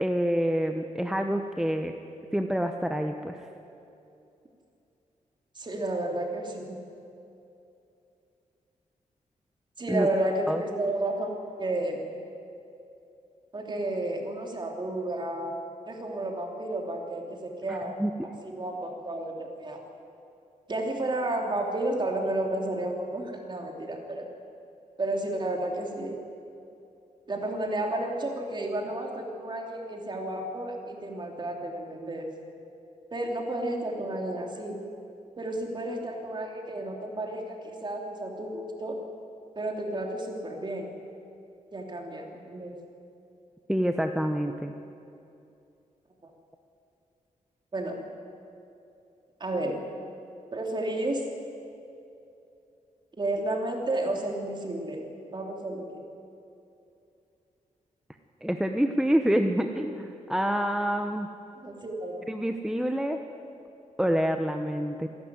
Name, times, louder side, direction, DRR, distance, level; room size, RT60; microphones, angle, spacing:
voice 1, 0.0-1.9 2.3-3.4 9.9-10.1 10.5-10.6 17.7-18.1 43.7-44.7 58.4-61.3 62.3-63.2 64.0-65.1, equal, 5° right, 5 dB, 0.9 m, -27 dB
voice 2, 5.5-6.8 9.8-12.0 13.5-15.6 15.9-17.9 18.4-19.8 20.7-24.3 25.0-26.1 27.3-32.3 33.1-34.8 35.4-38.9 39.5-40.9 41.7-42.8 46.2-46.3 47.7-48.0 49.4-49.7 50.5-51.2 53.2-55.0 55.3-56.0 61.5-62.3, right 1 dB, 35° right, 2 dB, 3.3 m, -32 dB
26.5 x 12.5 x 9.7 m, 2.7 s
wide cardioid pair, 115°, 14 cm